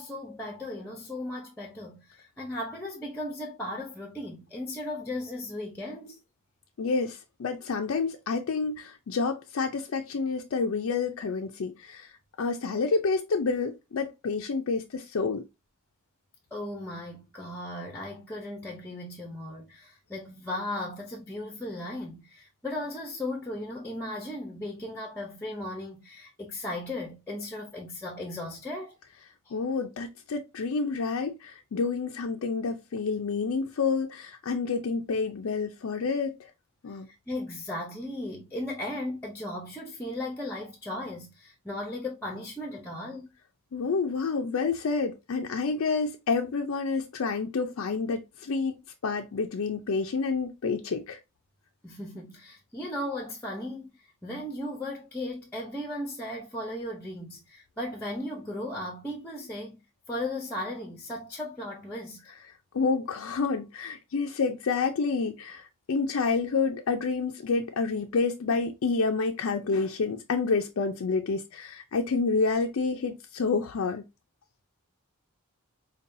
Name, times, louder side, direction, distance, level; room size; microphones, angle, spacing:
voice 1, 0.0-6.2 16.5-29.0 29.5-29.6 36.9-43.3 51.8-53.9 54.2-59.8 60.1-62.3, left 1 dB, 10° left, 0.6 m, -36 dB
voice 2, 6.8-12.1 12.4-15.4 29.5-36.5 36.8-37.1 43.7-48.7 49.0-51.2 62.7-74.0, left 4 dB, 65° left, 0.4 m, -29 dB
5.3 x 2.3 x 2.6 m
head